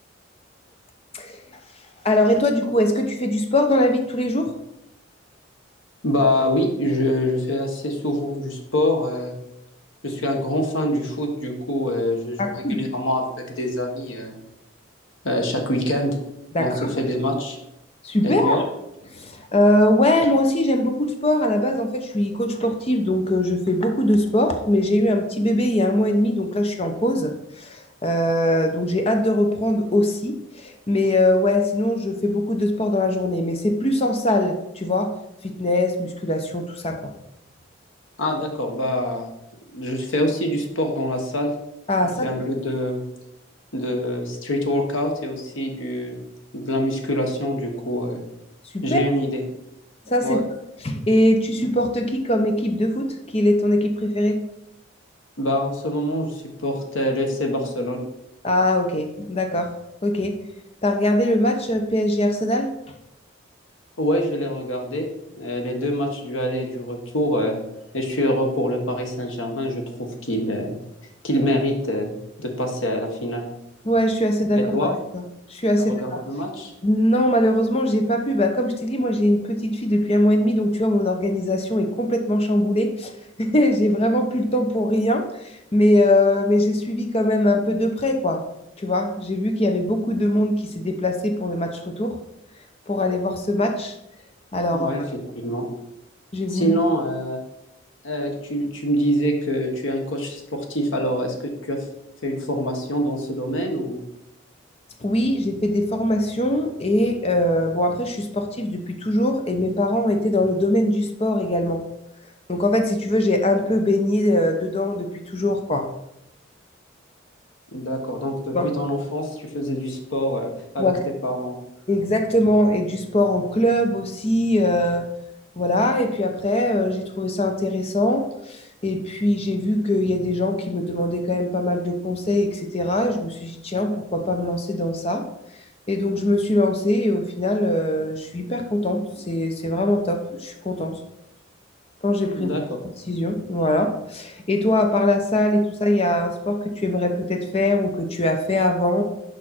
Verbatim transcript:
Alors, et toi, du coup, est-ce que tu fais du sport dans la vie de tous les jours? Bah oui, je, je fais assez souvent du sport. Euh, je suis un grand fan du foot, du coup, euh, je joue Ah, cool. régulièrement avec des amis euh, euh, chaque week-end. On se fait D'accord. des matchs. Et Super. toi? Euh, ouais, moi aussi, j'aime beaucoup de sport. À la base, en fait, je suis coach sportif, donc euh, je fais beaucoup de sport. Mais j'ai eu un petit bébé il y a un mois et demi, donc là, je suis en pause. Euh, donc, j'ai hâte de reprendre aussi. Mais euh, ouais, sinon, je fais beaucoup de sport dans la journée. Mais c'est plus en salle, tu vois, fitness, musculation, tout ça, quoi. Ah d'accord, bah, je fais aussi du sport dans la salle. Ah, Je fais ça, un peu de, de street workout et aussi du, de la musculation, du coup, euh, j'ai super. une idée. Ça, c'est. Ouais. Et tu supportes qui comme équipe de foot? Qui est ton équipe préférée? Bah, en ce moment, je supporte euh, l'F C Barcelone. Ah, ok, d'accord. Ok. T'as regardé le match euh, P S G Arsenal? Ouais, je l'ai regardé. Euh, les deux matchs du aller et du retour. Euh, et je suis heureux pour le Paris Saint-Germain. Je trouve qu'il euh, qu'il mérite euh, de passer à la finale. Ouais, je suis assez Et d'accord avec toi, toi. Je suis tu as assez d'accord. regardé le match? Non, malheureusement, j'ai pas pu. Bah, comme je t'ai dit, moi, j'ai une petite fille depuis un mois et demi, donc tu vois, mon organisation est complètement chamboulée. J'ai vraiment plus le temps pour rien. Mais, euh, mais j'ai suivi quand même un peu de près, quoi. Tu vois, j'ai vu qu'il y avait beaucoup de monde qui s'est déplacé pour le match retour, pour aller voir ce match. Alors, Ouais, euh, effectivement. j'ai voulu. Sinon, euh, euh, tu, tu me disais que tu es un coach sportif. Alors, est-ce que tu as fait une formation dans ce domaine ou... Oui, j'ai fait des formations et euh, bon après je suis sportive depuis toujours et mes parents étaient dans le domaine du sport également. Donc en fait si tu veux j'ai un peu baigné euh, dedans depuis toujours quoi. D'accord. Donc, depuis ton Bon. enfance, tu faisais du sport euh, avec tes Ouais, parents. exactement. Et du sport en club aussi, euh, voilà. Et puis après euh, j'ai trouvé ça intéressant et puis j'ai vu qu'il y a des gens qui me demandaient quand même pas mal de conseils, et cetera. Je me suis dit tiens pourquoi pas me lancer dans ça. Et donc je me suis lancée et au final euh, je suis hyper contente. C'est c'est vraiment top. Je suis contente. Quand j'ai pris D'accord. une décision. Voilà. Et toi, à part la salle et tout ça, il y a un sport que tu aimerais peut-être faire ou que tu as fait avant?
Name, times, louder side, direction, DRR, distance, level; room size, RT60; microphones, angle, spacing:
voice 1, 2.0-4.5 12.4-12.8 16.5-17.0 18.0-18.6 19.1-35.1 35.4-37.1 41.9-42.3 48.7-49.0 50.1-50.4 50.8-54.4 58.4-59.7 60.0-60.4 60.8-62.7 73.8-75.2 75.5-76.3 76.8-83.1 83.4-88.4 88.8-92.2 92.9-93.9 94.5-95.0 96.3-96.8 105.0-111.8 112.5-115.9 118.5-118.7 120.8-121.0 121.9-125.1 125.6-135.2 135.9-141.0 142.0-142.5 143.1-149.0, left 1 dB, 30° left, 5 dB, 0.7 m, -22 dB
voice 2, 6.0-9.3 10.0-14.4 15.2-16.2 16.6-17.6 18.2-18.6 38.2-39.3 39.7-41.5 42.2-43.0 43.7-46.2 46.5-48.2 48.8-49.4 50.2-50.4 55.4-58.0 64.0-65.1 65.4-67.6 67.9-70.7 71.2-72.1 72.4-73.4 74.5-74.9 75.9-76.7 94.7-95.0 95.3-95.7 96.5-97.4 98.0-101.8 102.2-104.0 117.7-120.9 121.2-121.6 142.3-142.6, equal, 80° left, 3 dB, 1.2 m, -25 dB
6.5 x 5.3 x 4.3 m, 0.84 s
head